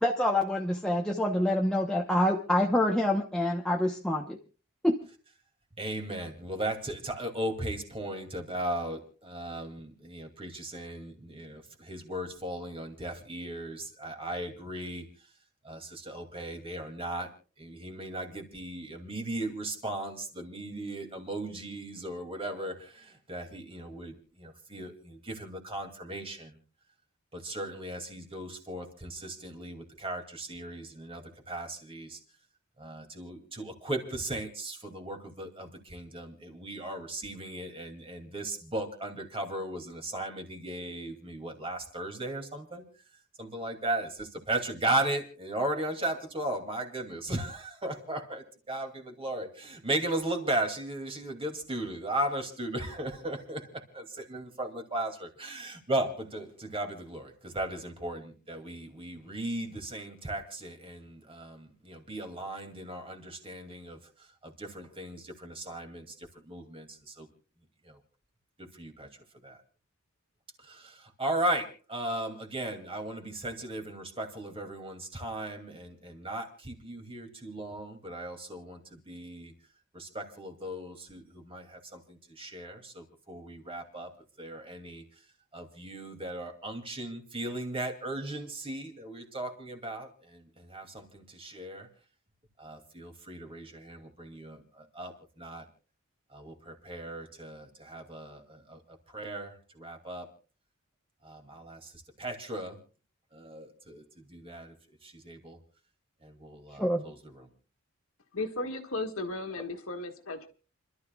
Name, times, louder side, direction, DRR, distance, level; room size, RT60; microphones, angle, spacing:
voice 1, 0.0-4.4 4.8-5.0 106.8-107.0, left 1 dB, 5° left, -1 dB, 0.9 m, -26 dB
voice 2, 5.8-15.3 15.6-17.3 17.6-26.6 27.3-32.2 32.8-42.9 43.4-67.3 67.8-68.0 68.6-69.1 69.4-69.6 70.6-79.5 79.9-85.2 85.5-91.9 92.6-95.7 96.3-100.3 101.2-102.8 103.3-104.8 105.0-105.6 106.2-107.5, right 1 dB, 25° right, 4 dB, 2.4 m, -37 dB
voice 3, 108.3-110.5, left 2 dB, 70° left, 4 dB, 1.9 m, -35 dB
30.0 x 12.5 x 2.3 m, 0.35 s
head